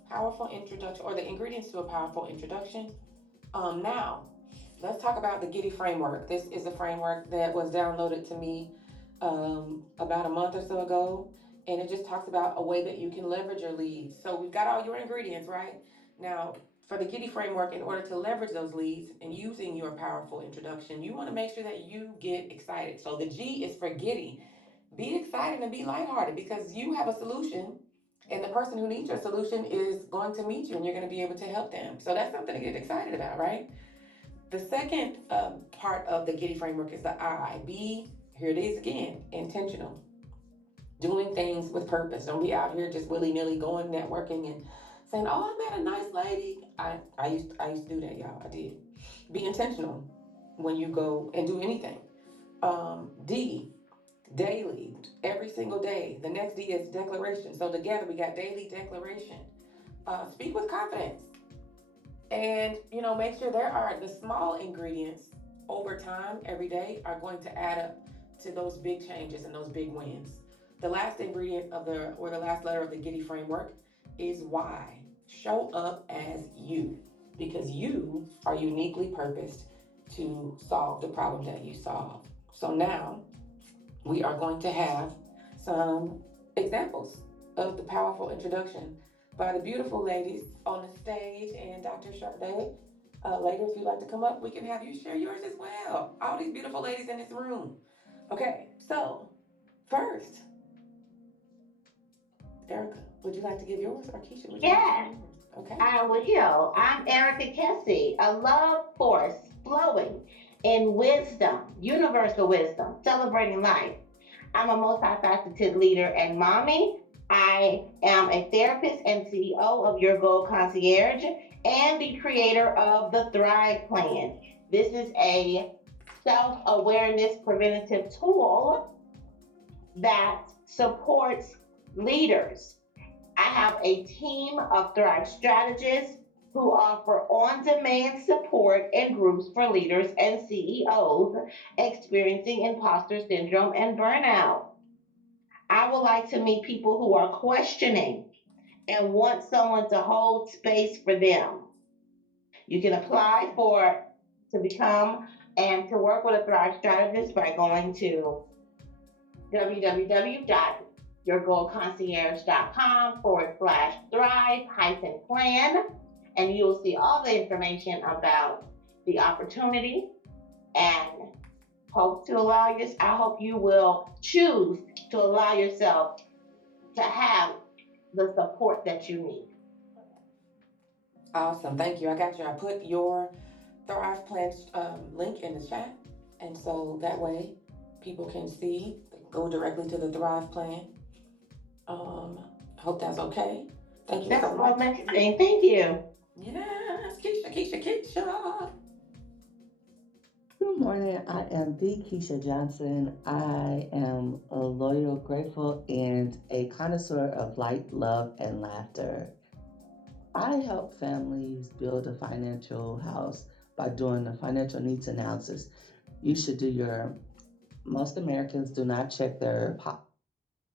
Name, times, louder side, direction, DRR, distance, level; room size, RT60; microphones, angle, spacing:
voice 1, 0.1-2.9 3.5-4.2 4.5-8.7 9.2-11.2 11.7-15.8 16.2-16.6 16.9-27.8 28.3-34.2 34.5-38.1 38.3-39.9 41.0-50.0 50.6-52.0 52.6-53.6 54.3-59.4 60.1-61.1 62.3-65.2 65.7-67.9 68.4-70.3 70.8-73.7 74.2-75.0 75.3-77.0 77.4-79.5 80.1-82.2 82.5-83.2 84.0-85.1 85.6-86.2 86.6-87.2 87.6-88.9 89.4-92.7 93.2-97.7 98.3-99.3 99.9-100.4 102.7-105.2 105.5-105.8 107.1-107.2 122.4-122.5 126.1-126.2 180.0-180.1 181.3-183.5 183.9-185.9 186.4-187.5 188.0-190.8 191.9-192.5 192.8-193.6 194.1-194.9 196.4-198.7, equal, 10° left, -4 dB, 1.5 m, -33 dB
voice 2, 104.6-105.1 105.8-109.3 109.7-110.2 110.6-113.9 114.5-116.9 117.3-121.3 121.6-124.3 124.7-125.6 126.3-128.8 130.0-130.4 130.7-131.4 132.0-132.5 133.4-136.1 136.5-144.6 145.7-148.2 148.9-150.4 150.6-151.6 152.7-154.0 154.5-155.2 155.6-158.4 159.5-160.7 161.3-165.8 166.4-168.5 169.1-170.0 170.7-171.3 171.9-174.8 175.1-176.1 177.0-177.5 178.1-179.4 194.3-196.0, left 1 dB, 55° left, 4 dB, 1.1 m, -24 dB
voice 3, 200.6-209.3 210.3-213.4 213.8-217.1 217.9-219.9, left 2 dB, 30° left, 8 dB, 0.6 m, -31 dB
5.6 x 2.9 x 3.0 m, 0.35 s
wide cardioid pair, 140°, 17 cm